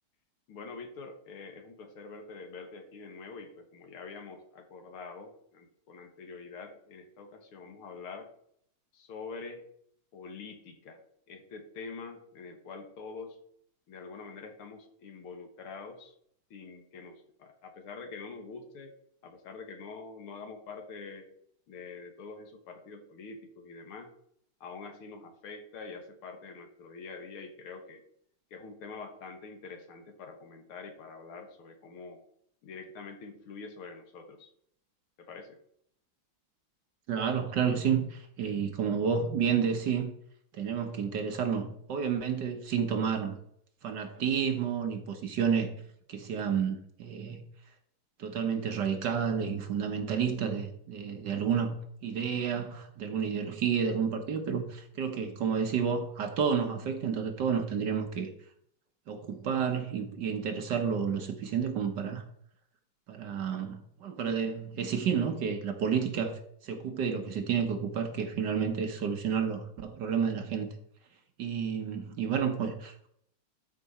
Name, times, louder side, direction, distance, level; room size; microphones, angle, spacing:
voice 1, 0.5-8.3 8.9-9.6 10.1-11.0 11.3-13.4 13.9-16.2 16.5-18.9 19.2-21.3 21.7-24.1 24.6-28.0 28.5-32.2 32.6-34.5 35.2-35.6, left 4 dB, 80° left, 2.2 m, -45 dB
voice 2, 37.1-40.1 40.5-43.4 43.8-45.7 46.1-47.4 48.2-58.3 59.1-62.2 63.1-70.7 71.4-73.1, right 7 dB, 60° right, 1.4 m, -30 dB
12.5 x 5.3 x 4.1 m
omnidirectional pair, 2.4 m